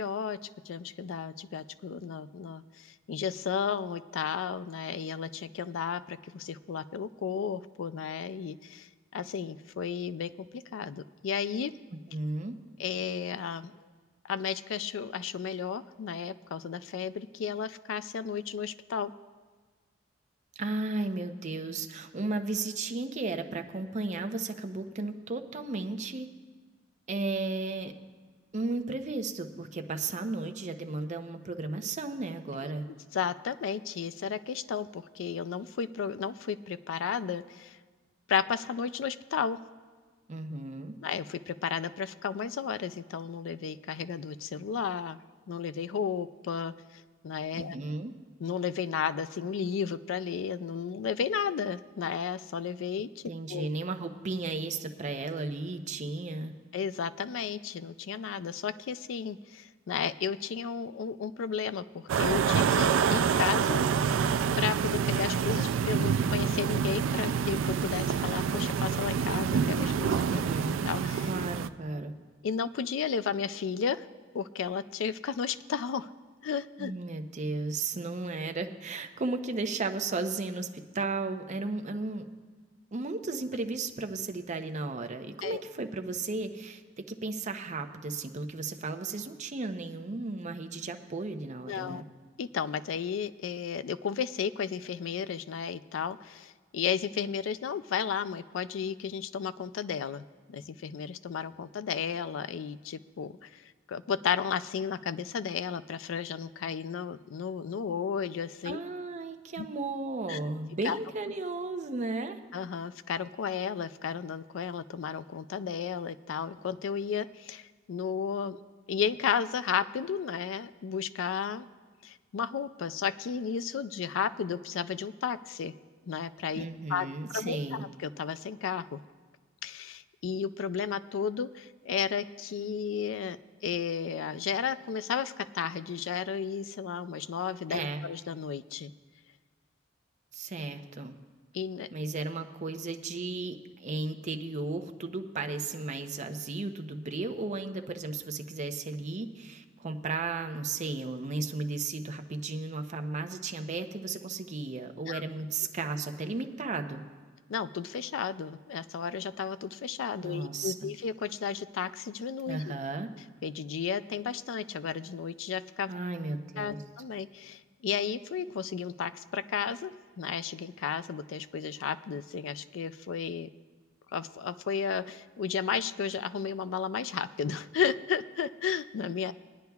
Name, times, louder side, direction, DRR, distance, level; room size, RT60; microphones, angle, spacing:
voice 1, 0.0-11.7 12.8-13.7 14.3-19.1 33.1-37.8 38.3-39.6 41.0-45.2 45.5-47.8 48.4-53.2 53.5-53.7 56.7-63.8 64.5-70.4 70.9-71.3 72.4-74.1 74.3-76.1 76.4-76.9 85.4-85.6 91.7-92.0 92.4-108.8 109.6-109.7 110.3-110.4 110.8-111.0 112.5-121.7 122.0-125.7 126.1-127.1 127.3-129.0 129.6-133.4 133.6-138.9 141.5-141.9 155.1-155.2 157.5-162.6 163.4-165.9 166.6-173.5 174.1-179.3, left 7 dB, 85° left, 15 dB, 0.4 m, -33 dB
voice 2, 12.1-12.6 20.6-26.3 27.1-27.9 28.5-32.8 40.3-40.9 47.6-48.1 53.3-56.5 70.3-70.8 71.3-72.1 76.8-82.3 82.9-92.0 108.6-112.4 126.5-127.9 137.7-138.0 140.3-141.1 141.9-157.0 160.2-160.7 162.5-163.1 165.9-166.8, right 3 dB, 40° right, 7 dB, 0.6 m, -34 dB
sound 1, 62.1-71.7, right 7 dB, 85° right, 0.3 m, -27 dB
21.0 x 10.5 x 2.3 m, 1.4 s
head